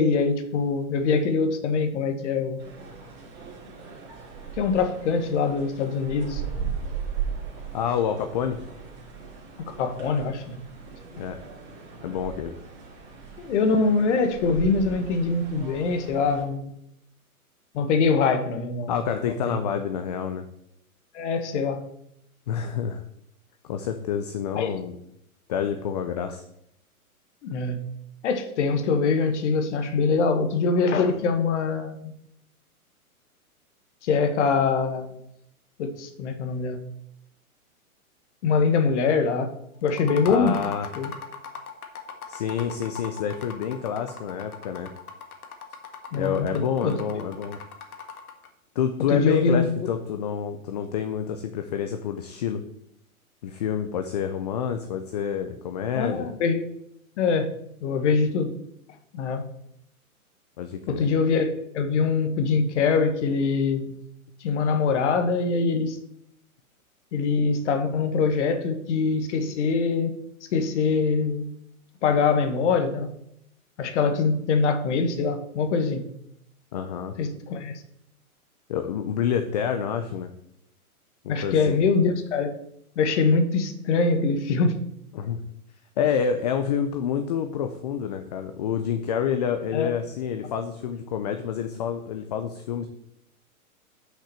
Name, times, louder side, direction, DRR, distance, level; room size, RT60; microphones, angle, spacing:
voice 1, 0.0-2.6 4.6-6.4 9.6-10.6 13.4-16.7 17.7-18.9 19.3-19.6 21.1-21.9 24.5-24.8 27.4-27.8 28.2-32.1 34.0-35.1 35.8-36.8 38.4-39.6 39.8-40.6 41.0-41.1 46.1-47.0 49.1-49.6 55.9-56.6 57.2-57.5 57.8-58.5 59.1-59.5 60.9-63.9 64.4-66.0 67.1-70.1 70.5-71.5 72.0-73.1 73.8-76.1 77.2-77.8 81.3-82.5 83.0-84.8 89.7-89.9, left 4 dB, 50° left, 8 dB, 1.3 m, -23 dB
sound 1, 2.6-16.4, right 6 dB, 25° right, 2.7 m, -37 dB
voice 2, 7.7-8.6 11.2-11.4 12.0-12.5 18.9-20.5 22.5-23.0 23.6-24.9 25.5-26.4 40.3-40.9 42.3-44.9 46.1-47.6 48.8-52.6 53.4-56.3 60.6-61.1 76.7-77.2 78.7-80.3 81.2-81.8 85.1-85.4 86.0-92.9, left 8 dB, 30° left, 7 dB, 0.4 m, -28 dB
sound 2, 39.9-48.5, left 6 dB, 75° left, 1.7 m, -39 dB
5.8 x 5.7 x 6.9 m, 0.77 s
hypercardioid pair, 140°, 44 cm